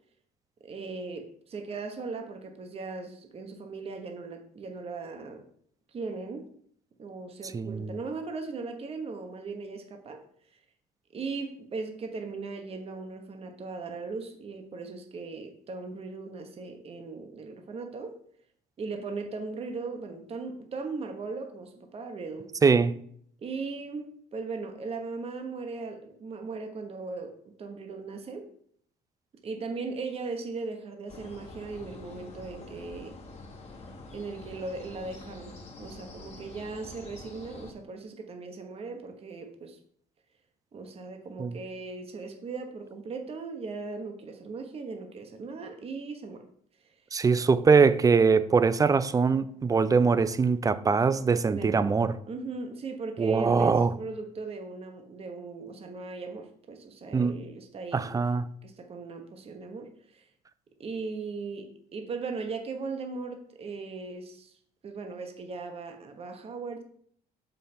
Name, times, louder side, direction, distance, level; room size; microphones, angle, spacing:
voice 1, 0.6-5.4 5.9-6.5 7.0-10.2 11.1-18.1 18.8-22.5 23.4-28.5 29.4-33.2 34.1-39.8 40.7-46.4 51.5-51.9 52.3-58.0 58.6-60.2 60.8-64.5 64.8-66.8, right 4 dB, 35° right, 1.0 m, -38 dB
voice 2, 7.5-8.0 22.6-22.9 41.4-41.6 47.1-52.2 53.2-53.9 57.1-57.4 57.9-58.4, right 5 dB, 20° right, 0.4 m, -22 dB
sound 1, 31.1-37.7, left 2 dB, 40° left, 1.5 m, -46 dB
6.3 x 5.4 x 4.3 m
cardioid pair, 110°, 17 cm